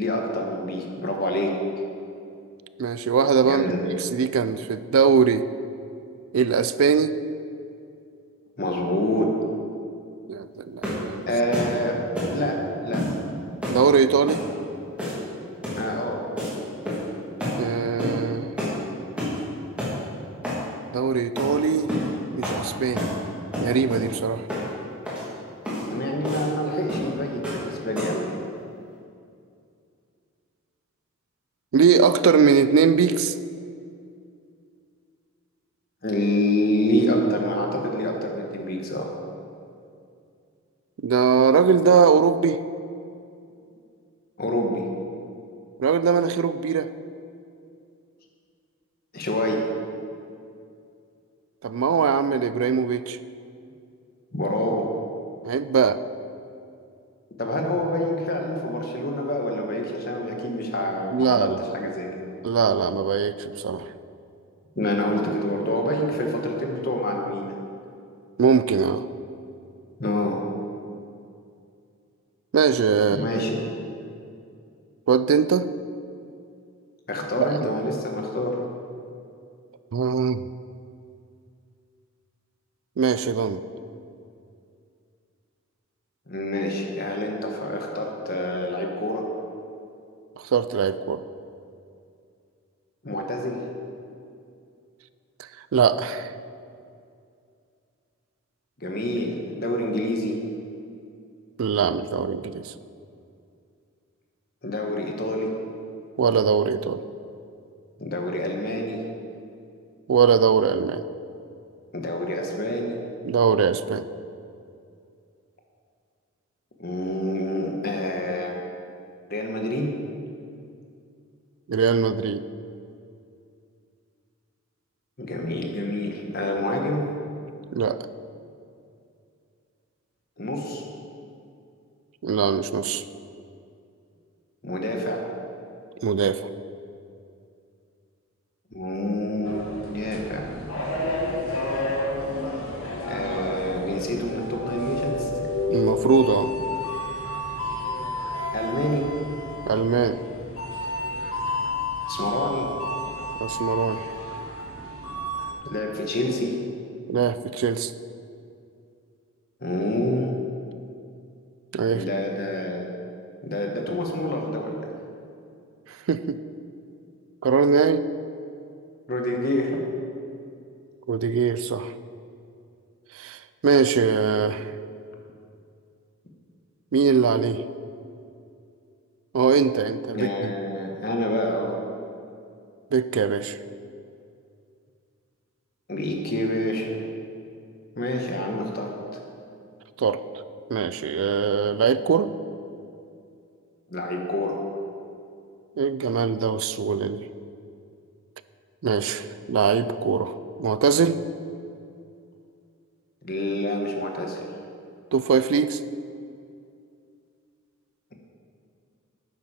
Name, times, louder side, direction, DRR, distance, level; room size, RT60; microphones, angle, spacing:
voice 1, 0.0-1.6 3.4-3.9 8.6-9.3 11.3-12.0 12.3-13.0 15.8-16.3 25.9-28.4 36.0-39.1 44.4-44.8 49.1-49.6 54.3-54.9 57.4-62.3 64.8-67.6 70.0-70.4 73.0-73.6 77.1-78.6 86.3-89.2 93.0-93.6 98.8-100.4 104.6-105.5 108.0-109.0 111.9-113.0 116.8-118.5 119.3-119.9 125.2-127.1 130.4-130.8 134.6-135.2 138.7-140.5 143.1-145.3 148.5-149.0 152.1-152.7 155.6-156.6 159.6-160.3 161.9-162.8 163.4-164.8 169.1-169.8 180.1-181.7 185.9-186.9 188.0-188.9 193.9-194.6 203.2-204.4, left 1 dB, 45° left, 2 dB, 1.3 m, -27 dB
voice 2, 2.8-3.7 4.1-5.5 6.3-7.1 10.3-11.2 13.7-14.4 17.6-18.5 20.9-21.9 22.3-23.1 23.6-24.5 31.7-33.3 41.0-42.6 45.8-46.9 51.6-53.2 55.4-56.0 61.1-61.6 62.4-63.9 68.4-69.0 72.5-73.2 75.1-75.7 77.4-77.7 79.9-80.4 83.0-83.6 90.4-91.2 95.7-96.3 101.6-102.7 106.2-107.0 110.1-111.0 113.2-114.1 121.7-122.4 127.7-128.0 132.2-133.0 136.0-136.5 145.7-146.5 149.7-150.2 153.4-154.1 157.1-157.9 161.7-162.0 166.1-166.4 167.4-168.0 171.1-171.9 173.2-174.7 176.9-177.6 179.3-180.5 182.9-183.6 190.0-190.2 190.7-192.3 195.8-197.2 198.8-200.3 200.6-201.2 205.1-205.8, right 6 dB, 80° right, 14 dB, 0.4 m, -21 dB
sound 1, 10.8-11.1 11.5-11.7 12.1-12.4 12.9-13.1 13.6-13.8 14.3-14.5 15.0-15.3 15.6-15.8 16.4-16.5 16.8-17.1 17.4-17.6 18.0-18.2 18.6-18.8 19.2-19.4 19.8-19.9 20.4-20.6 21.4-21.5 21.9-22.1 22.4-22.6 22.9-23.2 23.5-24.1 24.5-24.7 25.0-25.2 25.6-25.8 26.2-26.5 26.9-27.1 27.4-27.6 27.9-28.2, left 1 dB, 5° right, 2.7 m, -29 dB
sound 2, 139.4-155.5, left 2 dB, 85° left, 1.6 m, -30 dB
11.5 x 9.4 x 4.4 m, 2.4 s
head